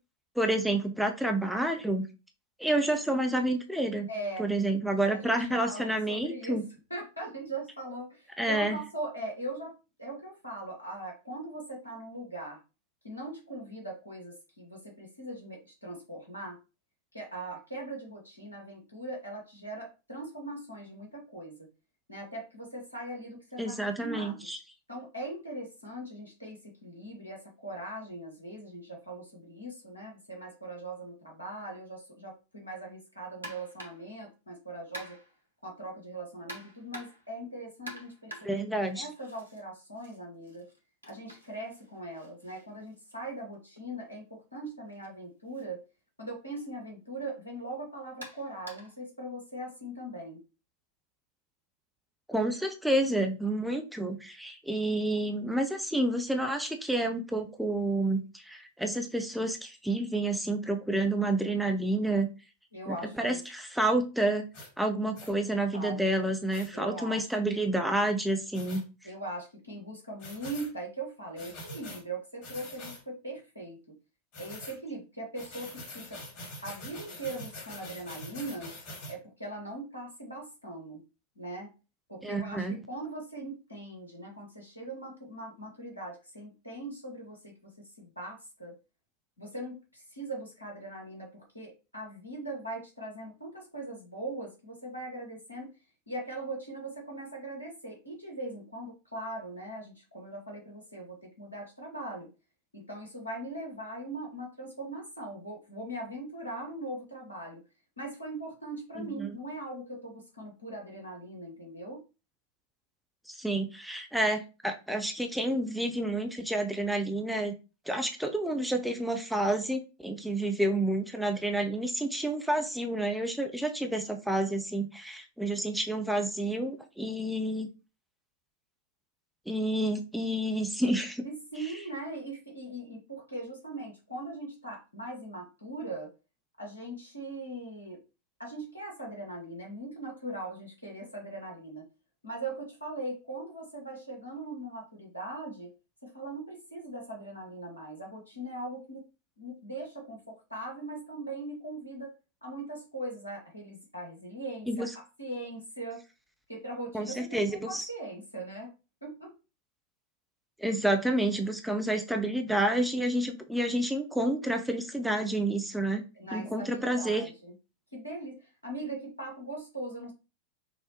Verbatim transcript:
Por exemplo, para trabalho, eu já sou mais aventureira, por É, exemplo. Agora a para gente já falou sobre relacionamento isso. A gente já falou eu já é. sou é, eu já é o que eu falo, ah, quando você tá num lugar que não te convida a coisas que você precisa de me de transformar, que a quebra de rotina, a aventura, ela te gera transformações de muita coisa, né, até porque você sai ali do que você tá acostumado. Exatamente. Então é interessante a gente ter esse equilíbrio, essa coragem, às vezes, a gente já falou sobre isso, né, você é mais corajosa no trabalho, eu já sou já fui mais arriscada no relacionamento, mais corajosa com a troca de relacionamento e tudo, mas é interessante a gente perceber que Verdade. essas alterações, amiga, a gente cresce com elas, né? Quando a gente sai da rotina, é importante também a aventura. Quando eu penso em aventura, vem logo a palavra coragem. Não sei se para você é assim também. Com certeza, muito. E mas assim, você não acha que é um pouco essas pessoas que vivem, assim, procurando uma adrenalina, Eu eh, acho parece que isso. falta alguma coisa na vida Falta. delas, né, Eu falta uma acho. estabilidade, assim. Eu acho que quem busca muito, é aí que eu falo, é equilíbrio, é o que você trouxe ali que foi perfeito. É esse equilíbrio, porque a pessoa que fica a vida inteira buscando adrenalina é porque ela não está se bastando, né? Porque eu acho que Aham. quando você entende, né, quando você chega numa tu- uma maturidade, que você entende sobre você, que você se basta, você não precisa buscar adrenalina, porque a vida vai te trazendo tantas coisas boas que você vai agradecendo e aquela rotina você começa a agradecer. E de vez em quando, claro, né, a gente, como eu já falei para você, eu vou ter que mudar de trabalho. Então isso vai me levar a uma, uma transformação. Vou, vou me aventurar no novo trabalho. Mas foi importante para mim. Uhum. Não é algo que eu estou buscando por adrenalina, entendeu? Sim. É, a acho que quem vive muito de adrenalina acho que todo mundo já teve uma fase em que viveu muito na adrenalina e sentia um vazio, né. Eu já já tive essa fase, assim, onde eu sentia um vazio e e e sim. E sim, né? E, fi- e, e e porque justamente quando a gente está mais imatura, a gente a gente quer essa adrenalina, é muito natural a gente querer essa adrenalina. Mas é o que eu te falei, quando você vai chegando numa maturidade, você fala, não preciso dessa adrenalina mais. A rotina é algo que me, me deixa confortável, mas também me convida a muitas coisas, a, reli- a E resiliência, a bus paciência, porque para a com rotina você tem que certeza, e ter bus paciência, né? exatamente, buscamos a estabilidade e a gente e a gente encontra a felicidade nisso, né, Na encontra prazer. estabilidade. Que delícia. Amiga, que papo gostoso. Eu não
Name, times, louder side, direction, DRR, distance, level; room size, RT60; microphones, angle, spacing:
voice 1, 0.4-2.1 2.6-4.1 4.4-6.6 8.4-8.8 23.6-24.6 38.4-39.1 52.3-62.3 62.9-64.4 64.8-68.8 82.2-82.8 109.0-109.4 113.3-117.6 117.9-127.7 129.5-131.3 154.7-154.9 156.9-157.8 160.6-166.0 166.3-167.3, right 1 dB, ahead, 4 dB, 0.6 m, -29 dB
voice 2, 4.1-4.5 5.1-6.6 6.9-12.6 13.0-16.6 17.1-21.7 22.1-23.8 24.0-24.5 24.9-35.2 35.6-38.6 38.9-40.7 41.0-45.8 46.2-50.4 62.7-63.4 65.7-66.3 66.7-67.2 69.0-73.8 74.4-76.2 76.6-78.7 79.1-81.0 81.4-81.7 82.1-88.8 89.4-95.7 96.1-102.3 102.7-107.6 108.0-112.0 131.2-136.1 136.6-138.0 138.4-141.9 142.2-145.7 146.0-149.0 149.4-152.1 152.4-156.0 156.5-158.7 159.0-159.3 166.2-167.5 167.9-170.1, right 2 dB, 85° left, 0 dB, 1.4 m, -40 dB
sound 1, 33.4-34.1 34.9-35.4 36.5-37.3 37.9-39.6 39.9-43.8 44.9-45.1 45.5-45.6 46.6-46.7 48.2-49.0, right 1 dB, 85° right, 1.0 m, -47 dB
sound 2, 64.5-64.7 65.2-65.3 66.5-66.7 68.5-68.8 70.2-70.7 71.4-72.0 72.4-73.0 74.3-74.8 75.4-79.2, left 1 dB, 50° left, 1.6 m, -44 dB
5.8 x 2.1 x 3.0 m, 0.30 s
figure-of-eight pair, 90°, 0 cm